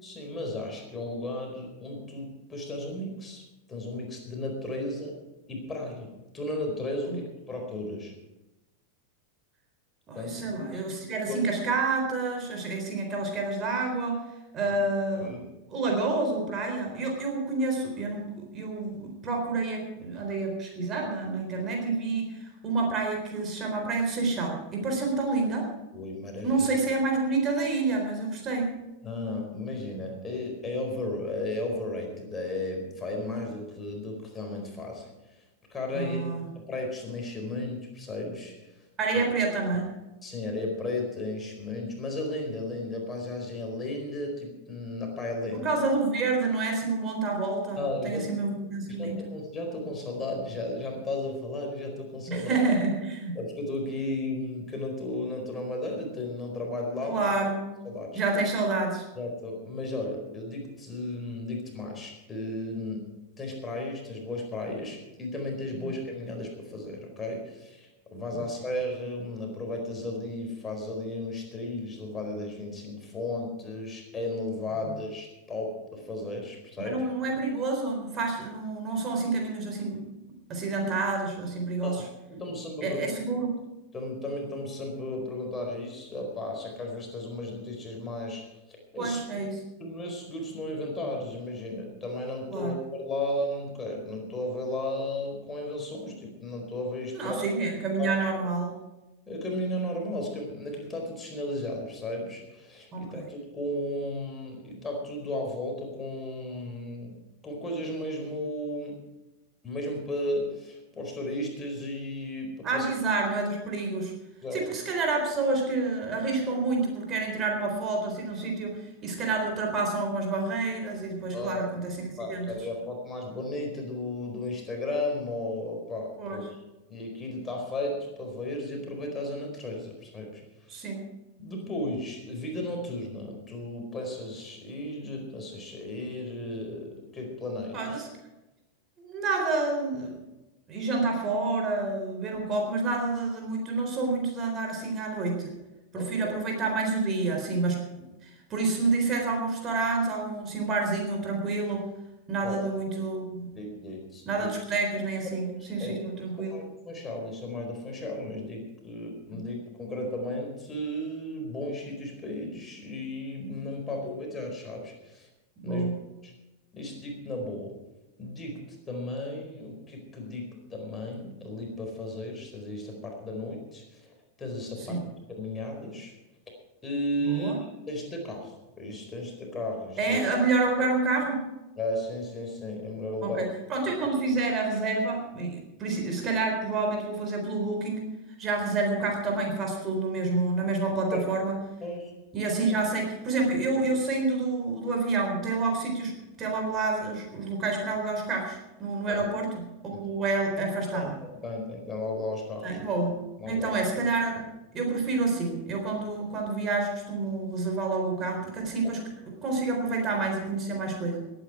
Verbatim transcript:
Sim, mas acho que é um lugar onde tu depois tens um mix. Tens um mix de natureza e praia. Tu na natureza o que é que tu procuras? Oh, sei lá, eu se tiver assim cascatas, assim aquelas quedas de água, ah, lagoas ou praia, eu, eu conheço, eu, não- eu procurei, andei a pesquisar na, na internet e vi uma praia que se chama Praia do Seixal e pareceu-me tão linda. Ui, Não sei maravilha. se é a mais bonita da ilha, mas eu gostei. Não, imagina, é, é, over, é overrated, é, faz mais do que, do que realmente fazem. Porque a areia, a Ah, praia costuma encher muito, percebes? areia preta, não é? Sim, areia preta, enche muito, mas é linda, é linda, a paisagem é linda, tipo, na praia é Por linda. causa do verde, não é? Assim, um monte à volta, Ah, tem assim já mesmo assim já estou bonito. com, já estou com saudades, já, já me estás a falar, já estou com saudades. É porque eu estou aqui, que eu não estou não estou na Madeira, tenho, não trabalho lá, mas Claro, saudades. já tens saudades. Já estou. Mas olha, eu digo-te digo-te mais. eh, tens praias, tens boas praias e também tens boas caminhadas para fazer, ok? Vais à serra, aproveitas ali, fazes ali uns trilhos, Levada das vinte e cinco fontes, N levadas, top para fazeres, Mas não, percebes? não é perigoso, faz, não, não são assim caminhos assim acidentados, assim perigosos. Não, estamos sempre a É, é perguntar. seguro. Tam- Também estamos sempre a perguntar isso. Opá, sei que às vezes tens umas notícias mais. É Pois, é seguro, isso. não é seguro se não inventares, imagina. Também não estou a Claro. ver lá, não quero, não estou a ver lá com invenções, tipo, não estou a ver isto Não, lá. sim, é caminhar normal. É caminho normal, se cam- naquilo está tudo sinalizado, percebes? E Ok. está tudo com. E está tudo à volta com, com coisas mesmo. Mesmo para, para os turistas e para A passar. avisar, não é, dos perigos. Sim, porque se calhar há pessoas que arriscam muito porque querem tirar uma foto assim num sítio e se calhar ultrapassam algumas barreiras e depois, claro, acontecem Pá, quer é acidentes. a foto mais bonita do, do Instagram, ou, pá, Pois, pronto. E aquilo está feito para veres e aproveitares a natureza, percebes? sim. Depois, vida noturna. Tu pensas ir, pensas sair, eh, o que é que planeias? Olha, se- nada. Ir jantar fora, beber um copo, mas nada de, de muito. Não sou muito de andar assim à noite. Prefiro Ok. aproveitar mais o dia, assim, mas por isso se me disseres algum restaurante, algum assim, um barzinho tranquilo, nada de Olha, muito. digo-te, Nada de digo discotecas, nem assim. Sim, é, sim, muito isso é mais tranquilo. do Funchal, isso é mais do Funchal, mas digo, que- digo concretamente bons sítios para ires e não para aproveitar, sabes? Mesmo. Boa. Isto digo-te na boa. Digo-te também, o que é que digo também, ali para fazeres, tens esta parte da noite, tens essa parte de Sim. caminhadas, e Boa. tens de ter carro. Isto tens de ter carro. Isto É é, a melhor alugar um carro? ah, sim, sim, sim, é melhor Ok. lugar. Pronto, eu quando fizer a reserva, e por isso- se calhar provavelmente vou fazer pelo Booking, já reservo o carro também, faço tudo no mesmo, na mesma plataforma e assim já sei. Por exemplo, eu, eu saindo do, do avião, tem logo sítios, tem logo lá os, os locais para alugar os carros no, no aeroporto ou é, é afastado? Tem, tem, tem logo lá os carros. Tem? Boa. Logo Então lá. é, se calhar eu prefiro assim. Eu quando, quando viajo costumo reservar logo o carro porque assim depois consigo aproveitar mais e conhecer mais coisas.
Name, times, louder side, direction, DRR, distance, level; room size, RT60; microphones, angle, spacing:
voice 1, 0.0-3.4 3.7-5.2 5.5-8.1 10.1-10.8 11.3-11.4 14.6-14.8 15.1-15.5 25.9-26.7 29.0-35.4 35.7-36.2 36.5-38.8 40.2-45.7 47.8-48.3 49.0-52.6 53.3-57.2 57.8-58.2 59.1-63.1 63.4-77.1 80.6-80.7 81.8-82.0 82.3-83.1 83.9-88.5 88.9-89.2 89.8-97.4 98.0-98.1 99.3-107.2 107.4-109.0 109.6-112.9 114.4-114.6 121.3-121.7 122.2-126.4 126.9-130.8 131.4-137.9 146.0-146.4 152.4-152.6 153.5-154.5 155.2-155.4 155.8-155.9 156.4-165.3 165.6-165.9 166.2-166.3 166.7-167.7 168.2-174.1 174.4-175.0 175.3-176.1 176.5-176.6 176.8-180.2 181.8-183.4 191.1-191.2 191.8-192.1 199.1-199.2 199.9-200.1 200.9-202.7 203.4-203.7, left 1 dB, 15° left, 1 dB, 4.5 m, -34 dB
voice 2, 10.1-14.2 14.5-15.4 15.7-25.7 26.4-28.7 35.9-36.4 39.0-39.9 45.5-49.2 52.3-53.4 57.0-57.7 58.1-59.0 65.8-65.9 68.3-68.4 76.8-80.0 80.5-82.0 82.8-83.6 89.0-89.6 92.5-92.8 97.1-98.7 102.9-103.2 112.6-114.1 114.5-122.5 126.2-126.4 130.7-131.0 137.7-138.1 139.0-140.2 140.7-145.5 145.9-151.9 152.3-153.5 154.3-156.6 159.3-159.4 165.6-165.9 174.9-175.0 177.2-177.6 180.0-181.4 183.2-188.0 188.4-191.5 192.3-196.1 196.4-201.1 202.6-203.2 203.5-204.5 204.7-211.2, right 3 dB, 30° right, 2 dB, 3.9 m, -28 dB
21.0 x 9.6 x 4.9 m, 1.0 s
figure-of-eight pair, 90°, 0 cm